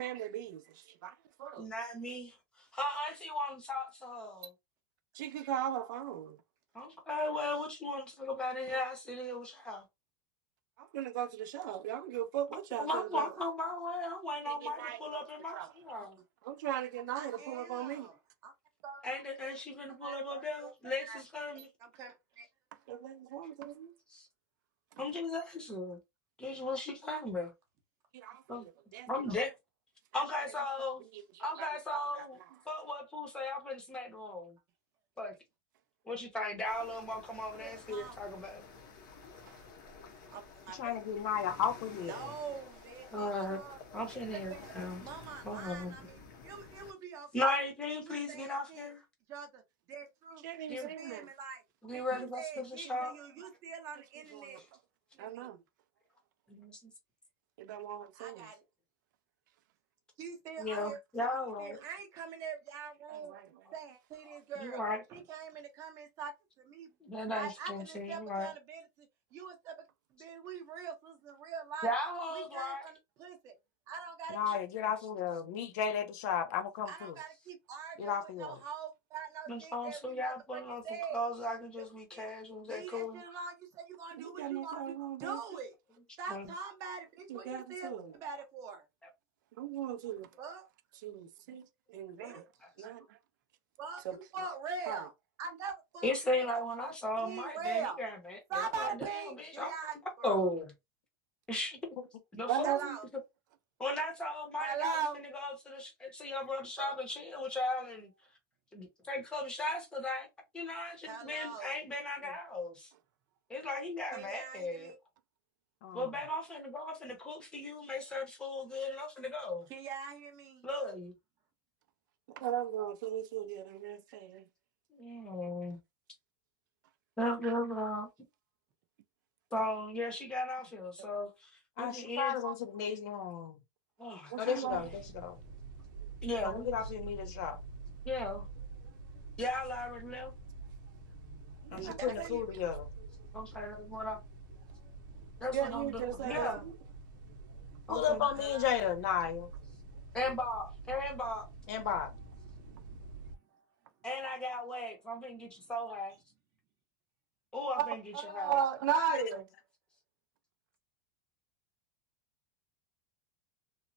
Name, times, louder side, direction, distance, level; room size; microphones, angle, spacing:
voice 1, 0.0-1.7 5.1-6.4 10.8-13.3 14.4-15.3 15.5-15.7 16.4-18.1 22.9-23.9 28.1-29.1 30.1-30.2 31.1-32.2 39.5-39.6 40.8-40.9 41.2-41.4 50.4-51.3 52.2-52.3 52.9-53.0 54.3-54.6 55.2-55.6 57.6-58.5 63.1-63.5 74.4-74.5 74.8-75.0 76.3-76.4 78.1-78.2 84.1-85.4 87.3-88.1 89.6-90.3 91.0-92.4 92.8-93.2 94.0-94.2 94.9-95.0 102.5-103.0 122.3-124.4 127.4-127.5 131.8-132.5 132.8-132.9 134.3-134.9 141.6-142.4 145.5-146.7 147.9-148.0 157.7-159.4, right 11 dB, 70° right, 0.4 m, -38 dB
voice 2, 1.6-2.4 2.7-4.5 6.7-9.8 12.8-16.2 19.0-21.7 24.1-24.3 25.0-26.0 26.4-27.5 28.5-28.7 29.1-29.5 30.1-31.0 31.4-32.4 32.7-34.6 35.2-35.3 36.1-38.6 43.1-43.6 43.9-45.0 45.4-45.9 47.3-49.0 50.7-50.9 51.8-53.1 56.5-56.9 60.6-61.8 64.3-65.0 67.0-68.5 71.8-72.8 79.5-80.8 81.1-83.2 86.3-86.5 96.0-99.1 99.4-99.7 100.2-100.7 101.5-101.8 102.3-102.7 103.8-105.0 105.3-108.1 108.7-110.3 110.5-112.9 113.5-114.9 115.9-119.7 120.6-121.1 124.9-125.8 127.2-128.1 129.5-131.5 131.8-132.4 134.0-134.6 136.2-136.7 138.1-138.5 139.4-140.3 143.3-144.2 145.4-146.6 147.9-148.3 150.1-151.5 154.0-156.2 157.5-158.0 158.3-158.6, left 1 dB, 10° left, 0.7 m, -37 dB
voice 3, 17.1-18.2 18.4-18.5 18.8-19.0 19.5-19.6 19.9-20.7 21.0-21.2 21.5-22.5 37.5-38.2 40.3-41.0 42.0-43.8 44.3-47.6 48.1-48.9 49.3-49.6 49.9-50.5 50.8-51.6 51.9-54.6 55.1-55.6 58.1-58.6 60.2-63.4 63.7-64.8 65.1-66.9 67.3-69.7 70.1-71.9 72.3-73.5 73.9-74.6 76.9-81.2 81.8-81.9 82.1-82.3 82.6-85.8 86.2-88.9 90.4-90.7 92.1-92.5 93.8-95.1 95.4-96.6 97.2-98.0 98.5-100.4 102.6-103.0 104.6-105.2 106.8-106.9 111.0-111.7 114.1-115.0 119.7-120.6 141.7-142.7 145.0-145.3 146.3-146.6 148.4-148.7 153.5-153.6, right 6 dB, 30° right, 0.7 m, -43 dB
sound 1, 36.6-46.9, left 4 dB, 85° left, 0.9 m, -52 dB
voice 4, 40.7-42.3 74.3-77.2 78.0-78.6 87.5-87.6 89.9-90.2 91.1-91.2 91.5-91.6 91.9-92.2 92.8-92.9 115.8-116.1 131.8-133.6 134.4-135.4 136.4-137.6 141.7-142.9 147.9-149.5 151.7-152.1 158.9-159.3, left 8 dB, 55° left, 0.5 m, -34 dB
sound 2, 134.7-153.4, right 3 dB, 90° right, 0.7 m, -47 dB
3.0 x 2.0 x 2.5 m
supercardioid pair, 170°, 11 cm